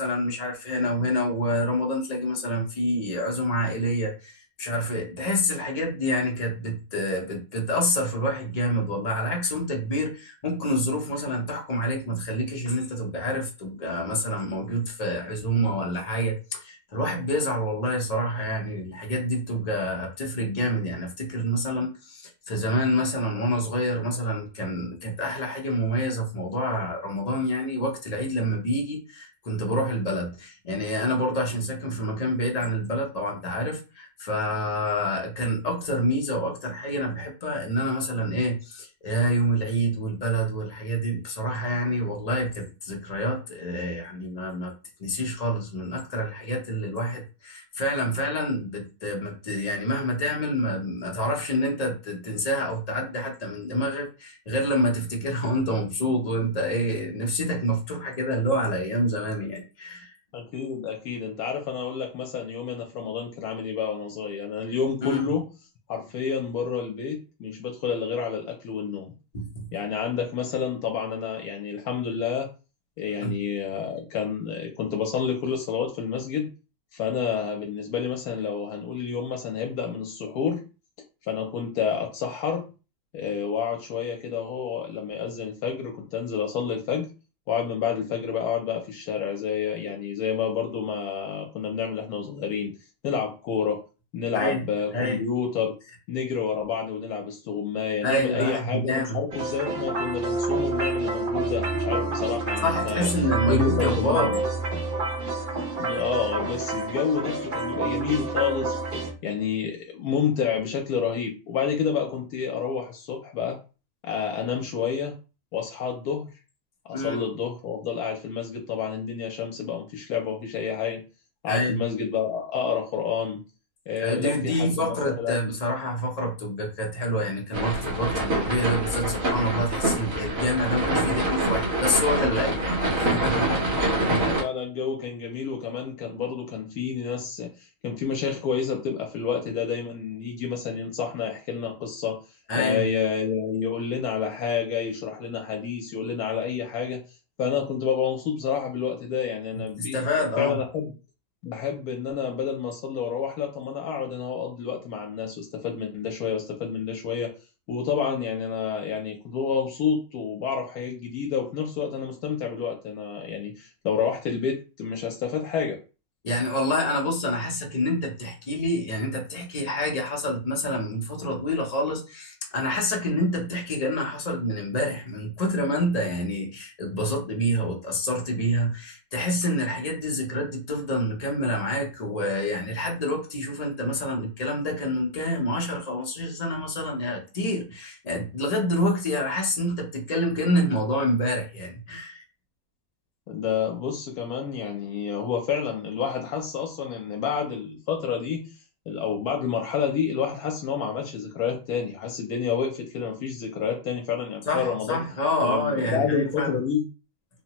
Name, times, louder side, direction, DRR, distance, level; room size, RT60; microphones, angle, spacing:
voice 1, 0.0-44.7 45.0-60.1 65.0-65.3 69.3-69.7 73.1-73.4 94.3-94.6 94.9-95.2 98.0-99.2 102.6-104.3 116.9-117.2 121.5-121.8 124.0-133.8 142.5-142.9 149.5-150.6 166.2-192.2 204.5-206.6, equal, 40° left, 1 dB, 0.5 m, -27 dB
voice 2, 60.3-65.4 65.9-69.1 69.7-72.5 73.0-76.5 76.9-80.6 81.2-82.6 83.1-87.1 87.5-92.7 93.0-93.8 94.1-95.7 96.1-103.1 103.5-104.4 105.8-108.7 109.2-113.6 114.0-115.1 115.5-116.3 116.8-121.0 121.4-123.4 123.9-125.5 133.8-142.2 142.5-147.0 147.4-150.0 150.4-150.9 151.4-157.3 157.7-165.8 193.3-198.5 198.9-205.0 205.4-206.9, left 7 dB, 85° left, 2 dB, 1.1 m, -29 dB
sound 1, 99.3-109.1, right 3 dB, 50° right, 0.7 m, -28 dB
Rain from inside car, 127.5-134.4, right 1 dB, 65° right, 1.4 m, -25 dB
3.1 x 2.1 x 2.9 m, 0.32 s
omnidirectional pair, 1.6 m